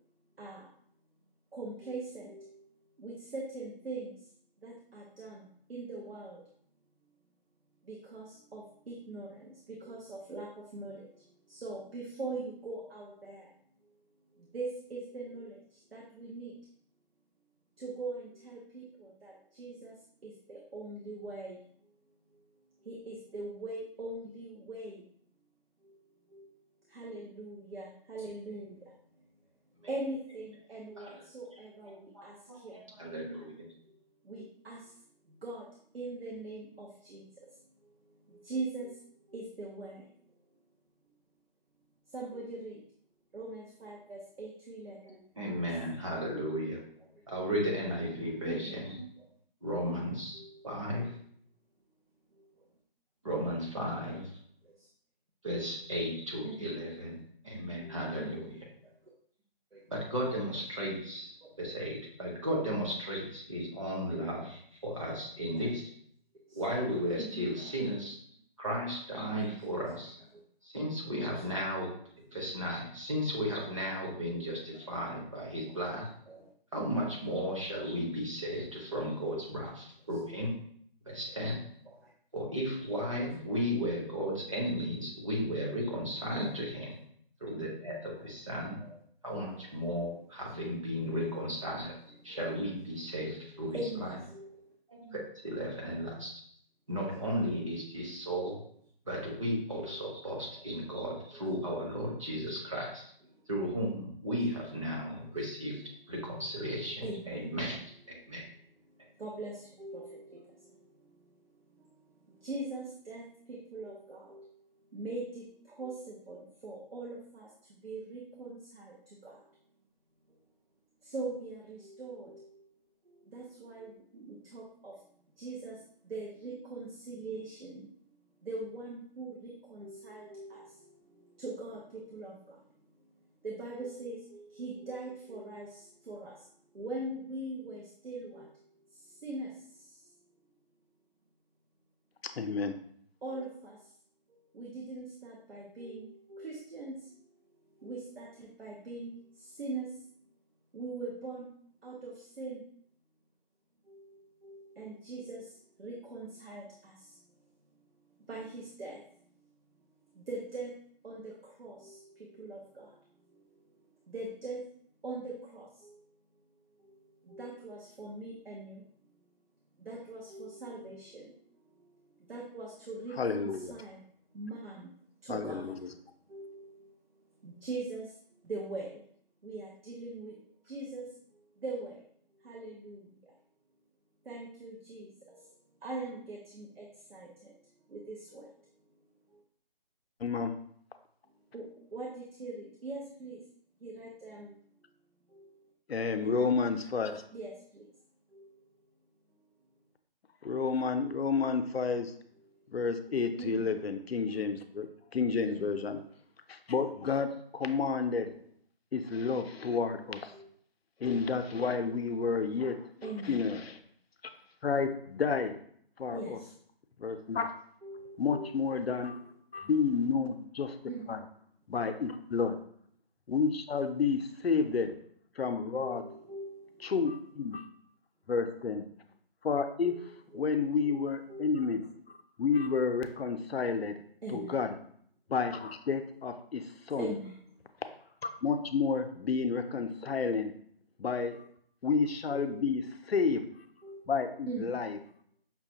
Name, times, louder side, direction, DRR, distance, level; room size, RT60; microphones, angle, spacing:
voice 1, 1.5-2.5 3.0-4.1 4.6-6.4 7.9-11.1 11.5-13.5 14.5-15.6 15.9-16.5 17.8-19.9 20.2-21.6 22.9-25.0 26.3-26.4 26.9-28.8 29.8-32.3 32.6-32.8 34.3-34.8 35.4-35.7 35.9-37.2 38.4-38.9 39.3-40.0 42.1-42.8 43.3-45.0 45.6-45.7 48.4-48.8 50.3-50.5 56.4-56.7 57.8-58.5 59.7-59.8 65.5-65.7 67.2-67.5 69.4-69.6 71.3-71.5 74.3-74.5 76.3-76.4 86.3-86.6 88.8-89.0 89.3-89.6 92.3-92.5 93.3-93.4 93.7-94.5 99.8-100.0 100.3-100.5 102.3-102.5 107.0-107.4 109.2-110.4 112.4-114.5 114.9-115.5 115.8-117.5 117.8-118.9 119.2-119.3 121.1-122.5 123.3-124.9 125.4-125.8 126.1-127.9 128.4-130.7 131.4-132.3 133.4-136.3 136.7-138.5 139.2-139.5 143.2-143.8 144.5-147.0 147.8-149.1 149.6-149.9 150.7-151.5 151.8-152.1 152.4-152.6 153.9-154.0 154.4-155.4 155.8-156.9 158.3-159.0 160.3-160.7 161.0-161.3 161.6-162.0 162.4-162.9 164.1-164.6 165.0-165.7 167.3-168.8 169.8-171.3 172.3-174.0 174.3-174.9 175.2-175.6 176.3-176.7 177.4-178.1 178.4-179.0 179.4-180.4 180.7-181.1 181.6-182.0 182.4-183.0 184.3-185.5 185.8-187.5 187.9-188.5 191.5-191.6 191.9-193.4 193.8-194.5 196.2-196.5 197.3-197.8 198.3-198.4 203.1-203.7 205.4-206.0 209.8-209.9 210.3-210.4 211.8-212.0 213.0-213.3 216.1-216.3 217.8-218.6 220.9-221.1 225.8-226.6 229.8-230.0 230.3-230.5 230.8-231.0 231.3-231.5 234.2-234.6 237.0-237.3 240.1-240.3 242.3-242.7 243.8-244.0 244.5-244.7, right 2 dB, 75° right, -3 dB, 0.9 m, -41 dB
voice 2, 32.1-33.7 45.0-46.8 47.3-49.1 49.6-51.2 53.2-54.3 55.4-58.6 59.9-65.9 66.5-68.2 68.6-70.2 70.6-71.9 72.3-76.1 76.7-80.5 81.1-81.6 82.3-86.9 87.4-88.8 89.2-91.9 92.2-94.2 94.9-96.3 96.9-98.6 99.1-103.1 103.5-105.8 106.1-107.8 108.1-108.4, equal, 35° right, -3 dB, 0.9 m, -35 dB
voice 3, 142.2-142.7 173.2-173.7 175.3-175.9 190.2-190.5 195.9-197.2 200.4-202.1 202.7-204.9 205.1-206.0 206.5-208.3 208.9-210.3 211.0-213.8 214.6-215.5 216.0-216.4 217.0-217.5 218.2-219.2 219.5-220.8 221.1-221.2 221.7-222.6 223.3-225.0 225.4-226.0 226.8-227.7 228.3-228.8 229.4-229.9 230.3-234.0 234.3-234.8 235.3-237.1 238.2-240.5 241.0-241.5 241.8-243.4 244.1-245.0, left 5 dB, 85° left, 8 dB, 0.5 m, -30 dB
5.6 x 2.3 x 2.8 m, 0.63 s
figure-of-eight pair, 175°, 30 cm